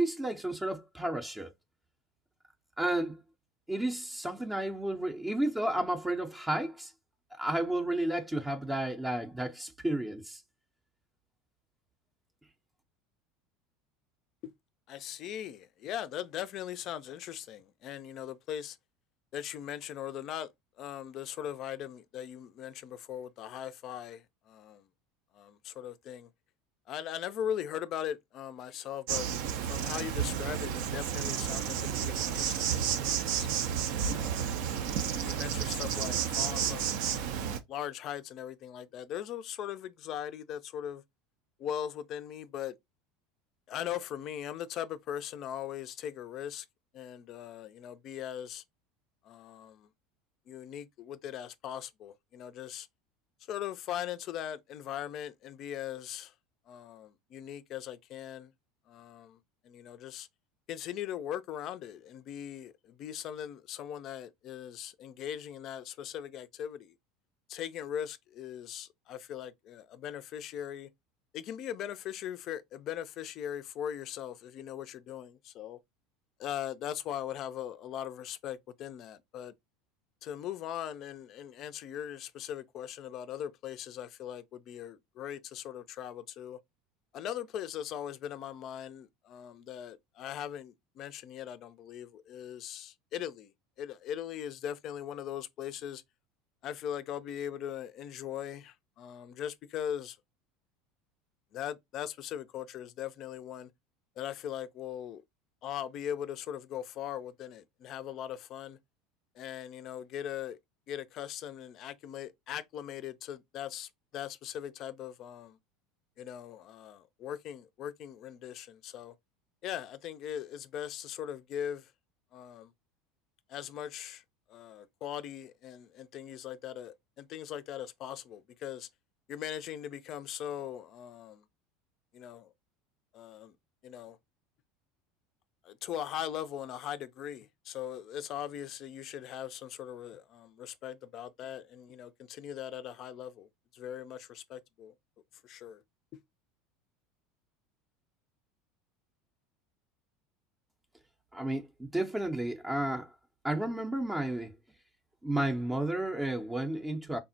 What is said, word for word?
It's like some sort of parachute, and it is something I will. Re- even though I'm afraid of heights, I will really like to have that like that experience. I see. Yeah, that definitely sounds interesting. And you know, the place that you mentioned, or the not um the sort of item that you mentioned before with the hi-fi um um sort of thing. I, I never really heard about it um, myself, but from how you described it, it definitely sounds like it could be interesting. Um, you mentioned stuff like falling from large heights and everything like that. There's a sort of anxiety that sort of wells within me, but I know for me, I'm the type of person to always take a risk and uh, you know be as um, unique with it as possible. You know, just sort of find into that environment and be as um, unique as I can, um, and you know just continue to work around it and be be something someone that is engaging in that specific activity. Taking risk is, I feel like, uh, a beneficiary. It can be a beneficiary for a beneficiary for yourself if you know what you're doing. So uh, that's why I would have a, a lot of respect within that. But to move on and, and answer your specific question about other places I feel like would be a, great to sort of travel to. Another place that's always been in my mind um, that I haven't mentioned yet, I don't believe, is Italy. It, Italy is definitely one of those places I feel like I'll be able to enjoy um, just because that that specific culture is definitely one that I feel like will I'll be able to sort of go far within it and have a lot of fun and you know get a get accustomed and acclimate acclimated to that's that specific type of um you know uh working working rendition. So yeah, I think it, it's best to sort of give um as much uh, quality and, and things like that uh, and things like that as possible because you're managing to become so um, you know um, you know to a high level and a high degree. So it's obvious that you should have some sort of re- um, respect about that and you know continue that at a high level. It's very much respectable for sure. I mean, definitely. Uh, I remember my my mother uh, went into a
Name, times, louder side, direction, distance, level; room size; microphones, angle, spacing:
voice 1, 0.0-1.5 2.8-3.2 3.7-6.9 7.4-10.4 151.3-153.1 153.4-154.6 155.2-157.2, right 1 dB, 10° right, 0.5 m, -32 dB
voice 2, 14.9-18.8 19.3-20.5 20.8-24.9 25.3-26.3 26.9-29.3 29.6-33.5 34.0-37.0 37.7-41.0 41.6-42.8 43.7-46.7 46.9-48.6 49.2-49.9 50.5-52.9 53.5-56.3 56.7-58.5 58.9-60.3 60.7-66.9 67.5-70.9 71.3-75.8 76.4-79.5 80.2-86.6 87.1-93.5 93.8-96.0 96.6-100.2 101.5-103.7 104.2-105.2 105.6-108.8 109.3-110.6 110.9-115.6 116.2-119.1 119.6-121.9 122.3-122.7 123.5-124.2 124.5-128.9 129.3-131.4 132.1-132.5 133.1-133.5 133.8-134.2 135.6-144.9 145.4-145.8, left 10 dB, 50° left, 0.3 m, -40 dB
Insect, 29.1-37.6, right 8 dB, 65° right, 0.4 m, -31 dB
3.4 x 2.0 x 2.5 m
hypercardioid pair, 80°, 0 cm